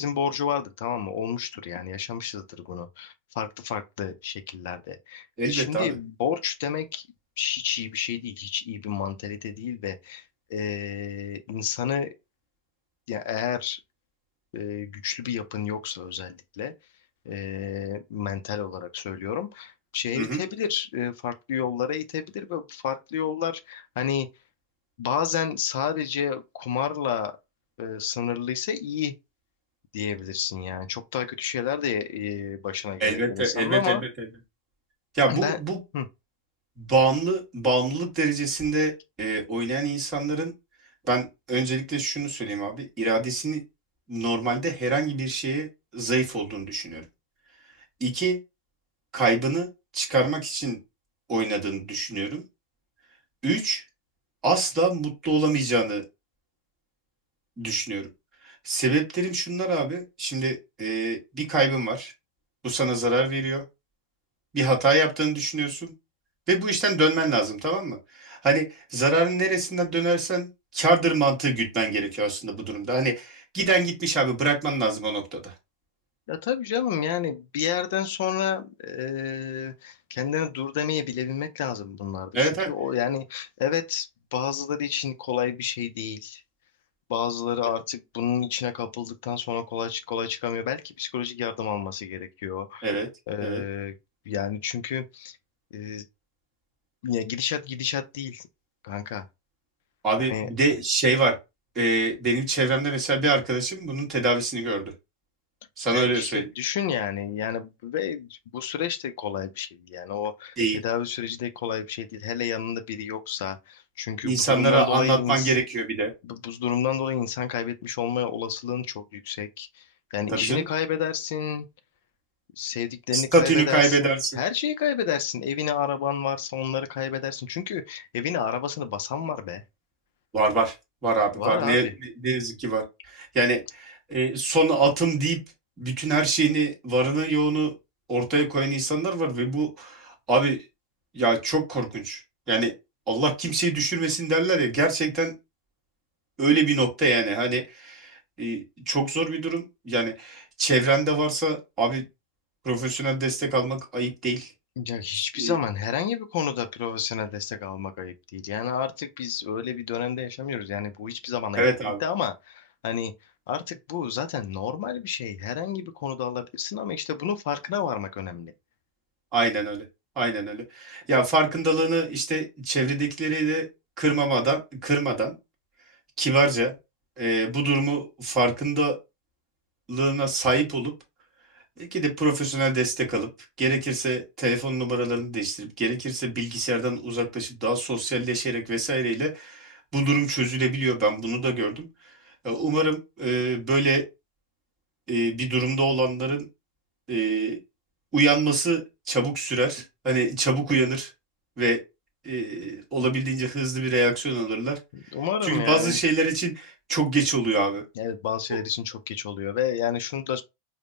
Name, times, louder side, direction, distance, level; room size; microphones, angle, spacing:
voice 1, 0.0-7.0 7.4-10.2 10.5-12.1 13.1-13.8 14.5-16.7 17.3-24.3 25.0-27.3 27.8-29.1 29.9-34.0 35.3-35.6 35.9-36.1 76.3-86.4 87.1-92.9 93.3-93.9 94.3-95.4 95.7-96.0 97.0-98.4 98.8-99.2 100.2-100.5 105.9-115.6 116.2-119.8 120.1-121.7 122.6-129.6 131.4-131.9 154.8-163.1 163.5-168.5 204.9-206.0 208.0-210.4, left 9 dB, 55° left, 0.5 m, -30 dB
voice 2, 5.4-5.9 20.1-20.4 33.0-34.0 35.1-35.8 36.8-38.9 39.2-40.5 41.1-43.6 44.1-45.7 45.9-47.0 48.0-48.4 49.1-49.7 49.9-50.8 51.3-52.4 53.4-53.8 54.4-56.0 57.6-58.1 58.4-62.1 62.6-63.6 64.5-65.9 66.5-70.5 70.7-75.5 82.3-82.7 92.8-93.1 93.4-93.6 100.0-101.3 101.7-104.9 105.8-106.5 110.6-110.8 114.2-116.1 120.3-120.6 123.1-124.3 130.3-130.7 131.0-135.4 135.8-137.7 138.1-140.6 141.1-142.2 142.5-142.7 143.1-145.3 146.4-152.0 152.6-154.5 155.1-155.6 161.5-162.0 169.3-169.8 170.2-173.7 174.0-175.3 176.2-176.7 177.2-179.0 179.9-180.9 181.8-183.3 183.6-191.9 192.4-194.0 195.1-196.4 197.1-197.6 198.1-201.1 201.6-201.8 202.2-204.8 205.4-207.8, right 3 dB, 15° right, 1.2 m, -24 dB
5.1 x 2.1 x 2.5 m
supercardioid pair, 175°, 0 cm